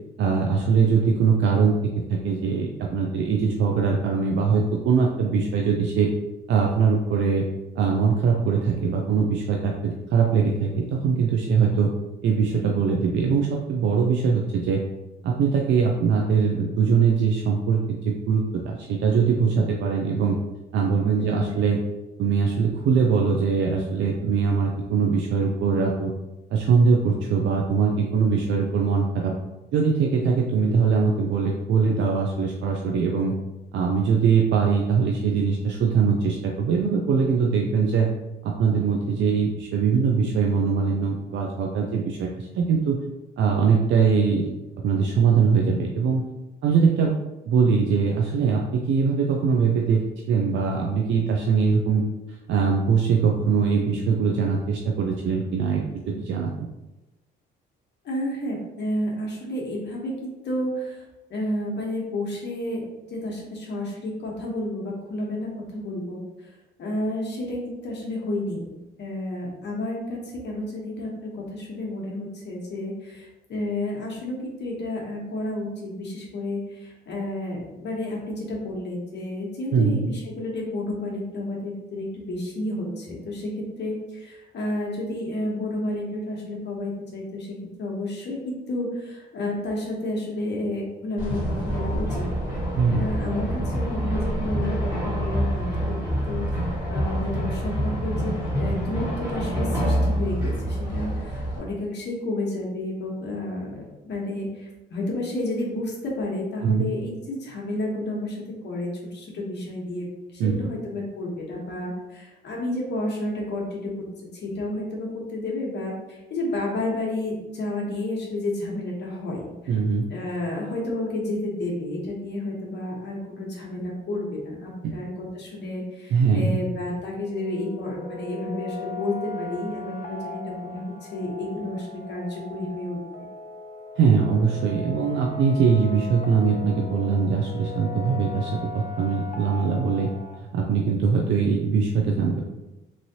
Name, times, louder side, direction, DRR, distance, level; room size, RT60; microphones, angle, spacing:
voice 1, 0.2-1.7 2.1-6.1 6.5-7.5 7.8-11.9 12.2-14.8 15.2-20.4 20.7-21.8 22.2-26.1 26.5-29.3 29.7-33.3 33.7-38.1 38.4-43.0 43.4-44.5 44.8-46.2 46.6-47.2 47.5-52.0 52.5-56.7 79.7-80.1 92.8-93.0 106.6-106.8 110.4-110.7 119.7-120.1 124.8-124.9 126.1-126.6 134.0-140.1 140.4-142.4, right 5 dB, 70° right, 0 dB, 0.4 m, -22 dB
voice 2, 21.2-21.6 58.0-61.0 61.3-62.8 63.1-66.2 66.8-68.7 69.0-92.6 92.9-96.0 96.2-110.1 110.3-114.1 114.4-119.8 120.1-133.3, left 1 dB, 60° left, -2 dB, 0.9 m, -31 dB
sound 1, 91.2-101.6, equal, 10° right, 1.4 m, -26 dB
sound 2, 127.1-140.4, left 2 dB, 40° left, 0.4 m, -38 dB
3.1 x 2.6 x 2.7 m, 1.0 s
cardioid pair, 90°, 20 cm